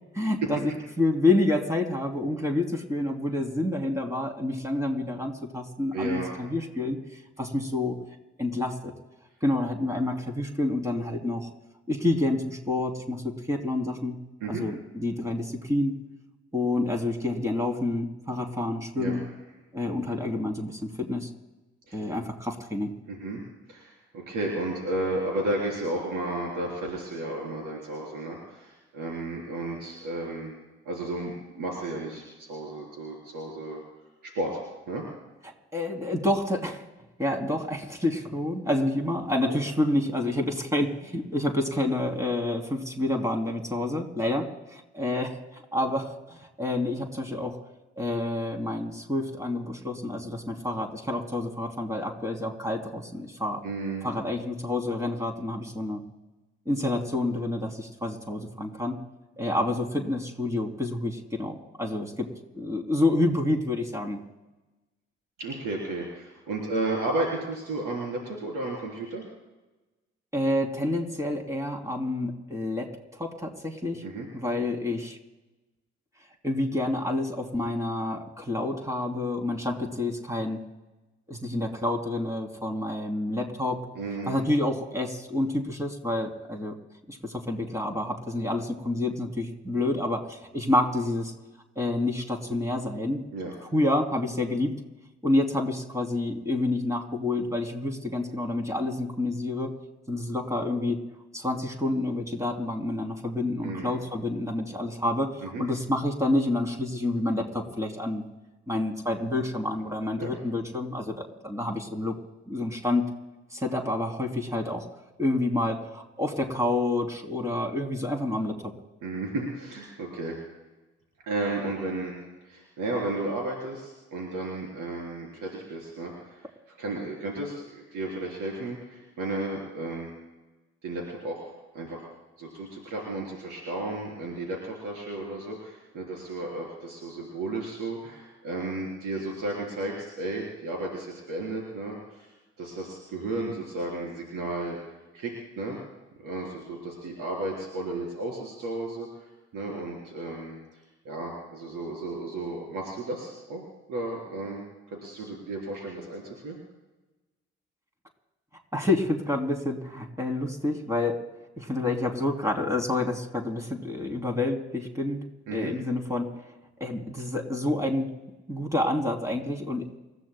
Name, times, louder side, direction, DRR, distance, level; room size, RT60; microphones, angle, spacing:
voice 1, 0.1-7.0 7.4-8.0 8.4-8.9 9.4-11.5 11.9-14.2 14.5-16.0 16.5-19.3 19.7-21.3 21.9-22.9 35.7-36.8 37.2-46.1 46.6-47.6 48.0-53.6 54.0-56.1 56.6-59.0 59.4-62.3 62.5-64.2 70.3-74.0 74.3-75.2 76.4-80.6 81.3-83.8 84.3-86.8 87.1-91.3 91.7-93.2 93.7-94.8 95.2-99.7 100.1-101.0 101.3-108.3 108.7-112.1 112.5-113.1 113.5-114.9 115.2-118.7 158.7-161.2 161.6-165.2 165.5-166.3 166.8-168.1 168.5-170.0, left 2 dB, 10° right, 2 dB, 3.1 m, -28 dB
voice 2, 5.9-6.4 14.4-14.6 18.9-19.2 21.9-22.0 23.1-23.4 23.7-30.6 30.8-33.8 34.3-34.6 34.9-35.0 39.5-39.6 53.6-54.0 65.4-69.2 74.0-74.3 84.0-84.4 93.3-93.5 103.6-104.0 105.4-105.6 110.2-110.3 119.0-120.4 121.2-122.2 122.5-126.5 126.8-130.1 130.8-132.0 132.4-142.3 142.6-144.8 145.1-145.8 146.2-149.1 149.5-150.6 151.0-153.6 153.9-154.6 154.9-156.6 165.5-165.7, right 2 dB, 65° right, -2 dB, 4.0 m, -33 dB
29.0 x 15.0 x 2.2 m, 1.1 s
hypercardioid pair, 40°, 35 cm